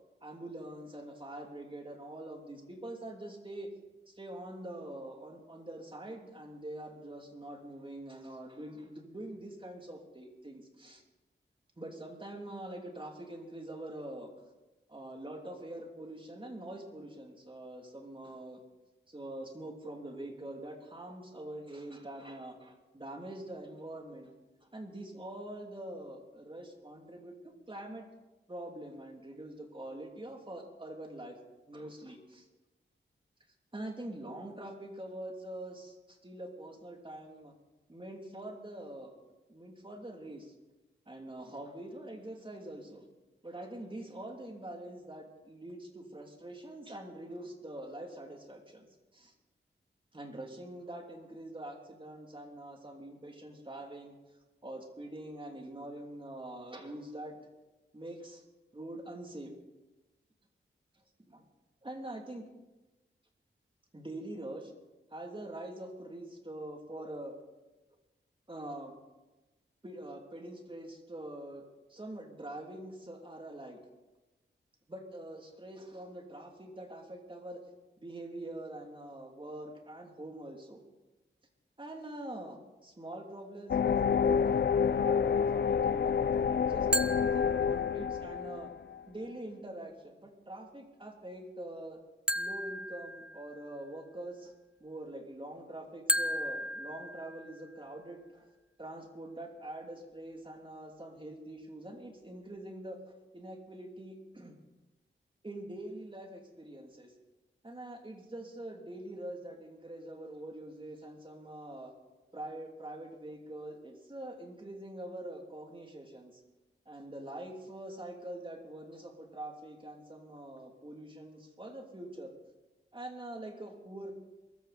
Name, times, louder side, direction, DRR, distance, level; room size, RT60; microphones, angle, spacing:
voice 1, 0.2-3.7 4.1-11.0 11.8-14.3 14.9-18.6 19.1-24.3 24.7-28.0 28.5-31.4 31.7-32.5 33.7-37.5 37.9-40.5 41.1-43.0 43.4-48.9 49.1-49.3 50.1-54.2 54.6-57.4 57.9-58.4 58.7-59.5 61.3-61.4 61.8-62.5 63.9-64.7 65.1-67.3 68.5-68.9 69.8-71.6 71.9-73.8 74.9-77.6 78.0-80.8 81.8-88.7 89.1-92.0 92.4-94.5 94.8-98.5 98.8-104.6 105.4-107.1 107.6-111.9 112.3-116.4 116.9-122.3 122.9-124.1, right 1 dB, 25° right, 2 dB, 2.9 m, -44 dB
sound 1, 83.7-89.0, left 7 dB, 55° left, 0.4 m, -28 dB
sound 2, 86.9-88.2 92.3-93.8 96.1-97.8, equal, 5° right, 0.7 m, -34 dB
22.5 x 14.0 x 4.2 m, 1.1 s
wide cardioid pair, 90°, 20 cm